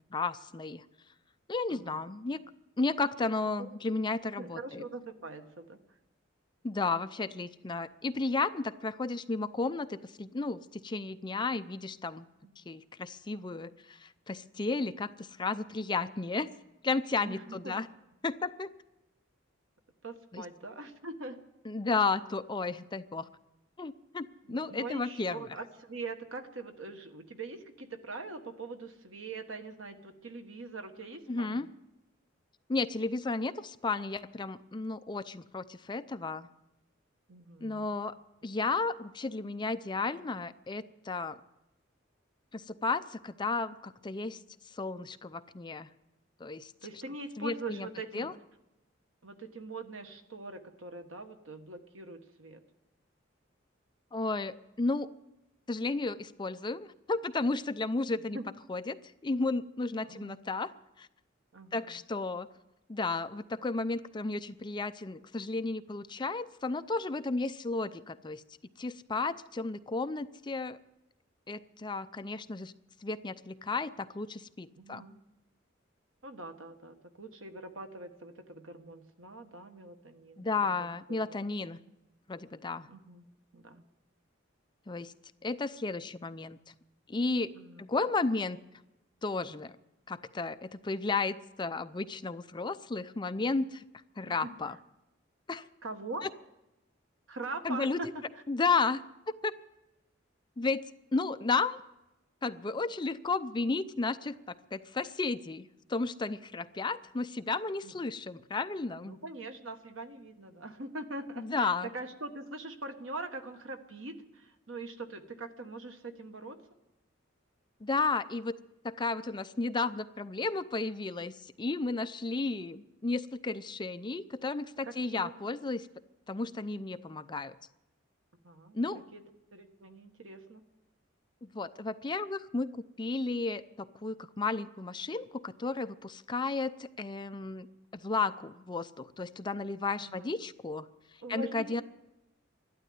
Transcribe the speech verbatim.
Красный. Ну, я не знаю, мне к мне как-то оно для меня это Х хорошо работает. рассыпается, да? Да, вообще отлично. И приятно, так проходишь мимо комнаты посред ну, в течение дня и видишь там такие красивую постель, и как-то сразу приятнее. Прям тянет туда. То есть Поспать, да? да, то ой, дай бог. Ну, Ну, а это ещё вот, во-первых. а свет? Как ты вот, э, ж у тебя есть какие-то правила по поводу света? Я не знаю, вот телевизор у тя есть в спальне? Мгм. Нет, телевизора нету в спальне. Я прям, ну, очень против этого. Мгм. Но я вообще, для меня идеально- это просыпаться, когда как-то есть солнышко в окне. То То есть есть ты чтоб не свет используешь меня вот эти будил. вот эти модные шторы, которые, да, вот, э, блокируют свет? Ой, ну, к сожалению, использую, потому что для мужа это не подходит. Ему н нужна Ага. темнота. Так Ага. что да, вот такой момент, который мне очень приятен, к сожалению, не получается. Но тоже в этом есть логика. То есть идти спать в тёмной комнате- это, конечно же, свет не отвлекает, так лучше спится. Мгм. Ну да, да, да. Так лучше и вырабатывается вот этот гормон сна, да, мелатонин, когда Да, спишь. мелатонин. Вроде бы да. Мгм. Да. То есть это следующий момент. И М. другой момент тоже как-то это появляется обычно у взрослых- момент храпа. Кого? Храпа? Когда люди хра Да. Ведь, ну, нам как бы очень легко обвинить наших, так сказать, соседей в том, что они храпят, но себя мы не М. слышим, Ну, правильно? конечно, а себя не видно, да. Так, Да. а что, ты слышишь партнёра, как он храпит? Ну и что, ты ты как-то можешь с этим бороться? Да, и вот такая вот у нас недавно проблема появилась, и мы нашли несколько решений, которыми, кстати, и я Какие? пользуюсь, потому что они и мне помогают. Ага. Ну Какие это решения? Интересно. Вот, во-первых, мы купили такую, как маленькую машинку, которая выпускает, эм, влагу в воздух. То есть туда наливаешь Ага. водичку, и она такая дел Увлажнение?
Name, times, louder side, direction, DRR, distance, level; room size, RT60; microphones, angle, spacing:
voice 1, 0.1-0.8 1.5-2.4 2.8-4.8 6.6-12.3 12.6-16.5 16.8-17.9 18.2-18.7 20.3-20.4 21.6-23.3 23.8-25.5 31.3-31.7 32.7-36.5 37.6-38.2 38.4-41.4 42.5-44.4 44.6-45.9 46.4-46.7 47.4-47.9 48.1-48.3 54.1-55.1 55.7-58.4 58.7-60.7 61.0-61.1 61.7-62.5 62.9-68.4 68.8-70.8 71.5-72.7 73.0-75.0 80.4-81.8 82.3-82.9 84.9-85.1 85.4-86.6 87.1-88.6 89.2-89.8 90.1-93.8 94.2-94.8 95.5-95.6 96.2-96.3 97.6-98.1 98.5-99.0 99.4-99.5 100.6-101.8 102.4-109.2 111.4-111.9 117.8-118.5 118.8-125.9 126.3-127.5 128.7-129.0 131.4-137.7 137.9-140.9 141.3-141.8, left 3 dB, 25° left, 11 dB, 0.5 m, -33 dB
voice 2, 4.4-5.8 17.2-17.8 20.0-21.4 24.5-31.6 37.3-37.9 46.8-48.3 49.2-52.6 58.3-58.4 60.1-60.4 61.5-61.9 74.8-75.1 76.2-80.5 81.1-81.4 82.9-83.2 83.5-83.8 87.5-87.8 94.3-94.5 95.8-96.3 97.3-98.4 107.8-107.9 109.0-116.6 124.8-125.3 128.4-128.8 129.1-129.2 129.5-130.6 140.0-140.3 141.2-141.8, right 2 dB, 90° right, 6 dB, 1.4 m, -43 dB
12.5 x 12.0 x 9.5 m, 0.94 s
head